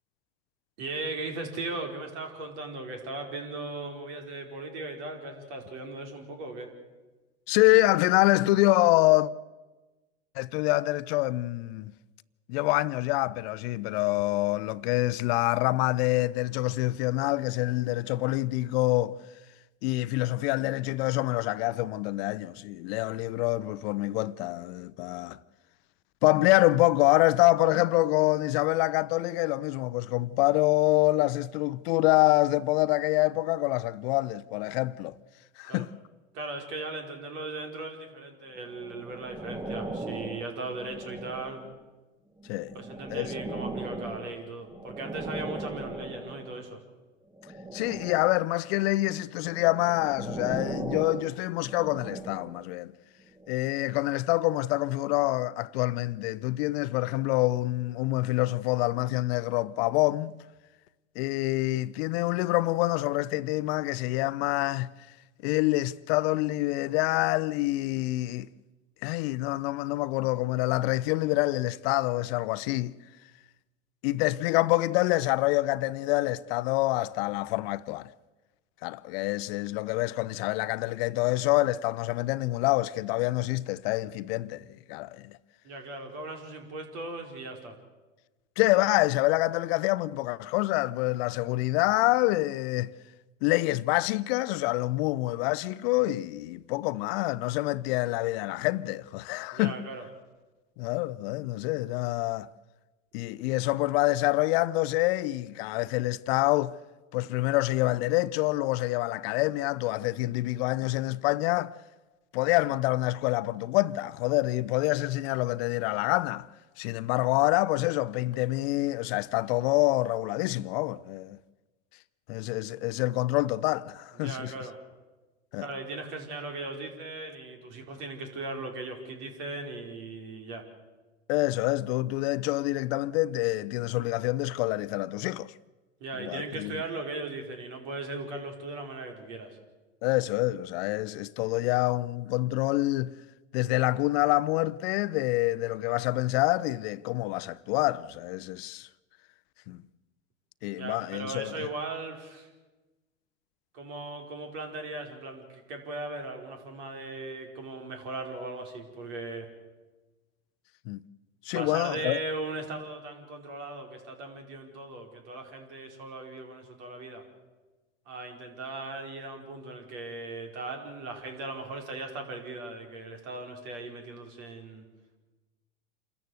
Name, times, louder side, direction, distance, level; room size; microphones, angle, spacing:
voice 1, 0.8-6.7 35.6-35.9 36.3-41.6 42.7-46.8 85.6-87.8 99.5-100.1 124.1-124.8 125.6-130.7 136.0-139.6 150.8-152.5 153.7-159.5 161.5-167.2 168.0-174.8, right 2 dB, 65° right, 5.1 m, -38 dB
voice 2, 7.5-9.3 10.4-11.9 12.5-19.2 19.8-25.4 26.2-35.1 35.6-35.9 42.5-42.7 43.1-43.3 47.7-52.9 53.5-60.3 61.2-64.9 65.4-68.5 69.0-73.0 74.0-78.1 78.8-85.4 88.6-92.9 93.4-99.8 100.8-102.5 103.1-106.8 107.1-111.7 112.3-116.5 116.8-121.4 122.3-124.5 125.5-125.7 131.3-135.5 136.2-136.8 140.0-143.1 143.5-148.9 149.7-149.8 150.6-151.7 160.9-161.0 161.4-162.2, left 19 dB, 55° left, 0.7 m, -26 dB
sound 1, 38.7-41.8 42.4-46.6 47.4-48.5 49.3-52.7 53.4-53.5, right 2 dB, 10° right, 6.2 m, -38 dB
28.0 x 14.0 x 8.1 m
hypercardioid pair, 100°, 38 cm